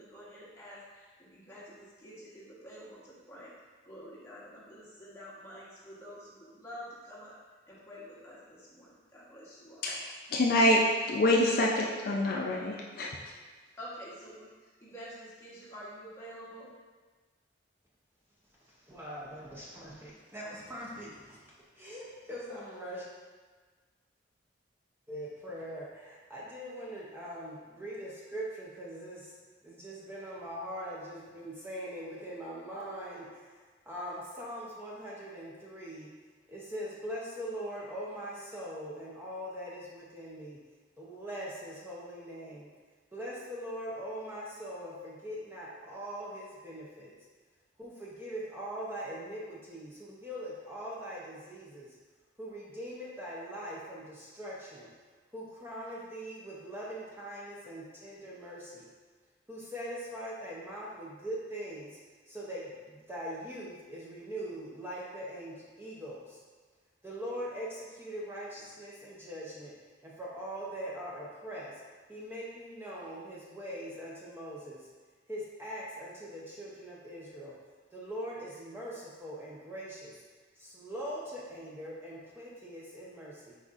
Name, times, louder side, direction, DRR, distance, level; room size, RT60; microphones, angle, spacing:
voice 1, 0.0-3.5 3.8-7.3 7.7-9.8 13.8-14.5 14.8-16.7, equal, 15° left, -8 dB, 1.0 m, -48 dB
voice 2, 9.8-10.8 11.1-13.1, left 1 dB, 50° left, -2 dB, 0.4 m, -26 dB
voice 3, 18.6-21.4 21.7-23.1 25.1-29.3 29.6-33.6 33.9-36.1 36.5-40.6 41.0-42.7 43.1-47.1 47.8-51.9 52.4-54.9 55.3-58.9 59.5-62.0 62.3-66.4 67.0-69.7 70.0-71.8 72.1-74.9 75.3-77.5 77.9-80.2 80.6-83.5, equal, 10° right, -6 dB, 0.5 m, -42 dB
4.8 x 4.0 x 2.4 m, 1.4 s
head